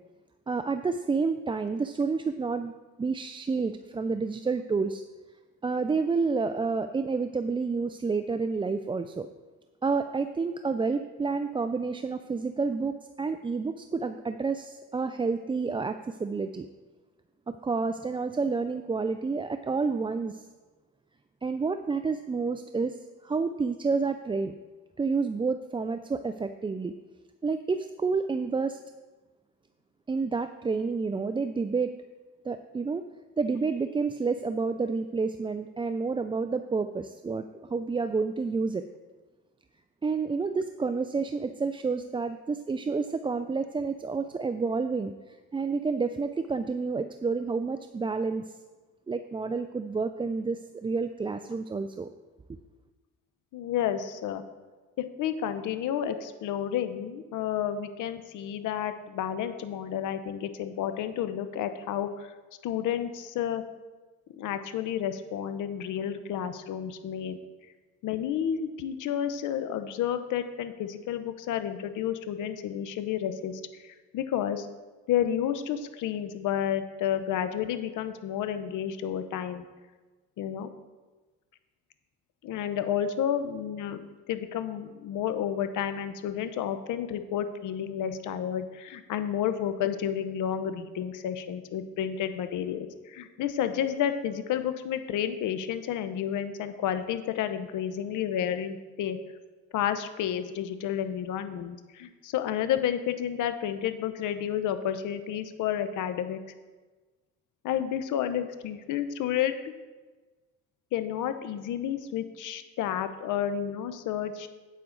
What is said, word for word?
Uh, at the same time, the student should not be shielded from the digital tools. Uh, they will uh, uh, inevitably use later in life also. Uh, I think a well planned combination of physical books and ebooks could a- address a healthy uh, accessibility, a cost, and also learning quality at all once. And what matters most is how teachers are trained to use both formats so effectively. Like if school invests in that training, you know, they debate that, you know, the debate becomes less about the replacement and more about the purpose, what how we are going to use it. And you know, this conversation itself shows that this issue is a complex and it's also evolving. And we can definitely continue exploring how much balance like model could work in this real classrooms also. Yes, uh, if we continue exploring, uh, we can see that balanced model. I think it's important to look at how students uh, actually respond in real classrooms. May Many teachers uh, observe that when physical books are introduced, students initially resist because they are used to screens, but uh, gradually becomes more engaged over time. You know, and also mm, uh, they become more over time, and students often report feeling less tired and more focused during long reading sessions with printed materials. This suggests that physical books may train patience and endurance and qualities that are increasingly rare in pa- fast-paced digital environments. So another benefit in that printed books reduce opportunities for academics and dishonesty, since students cannot easily switch tabs or you know search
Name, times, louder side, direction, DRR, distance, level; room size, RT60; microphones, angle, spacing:
voice 1, 0.5-2.7 3.0-5.0 5.6-9.3 9.8-16.7 17.5-20.4 21.4-24.5 25.0-26.9 27.4-28.8 30.1-32.0 32.4-33.0 33.4-38.8 40.0-48.6 49.1-52.1, right 4 dB, 15° right, 9 dB, 0.4 m, -29 dB
voice 2, 53.5-54.4 55.0-62.3 62.6-63.6 64.4-67.4 68.0-74.7 75.1-79.6 80.4-80.7 82.4-84.0 84.3-99.2 99.7-106.4 107.6-109.6 110.9-114.5, left 9 dB, 85° left, 10 dB, 0.8 m, -31 dB
9.3 x 8.5 x 3.9 m, 1.3 s
cardioid pair, 90°, 30 cm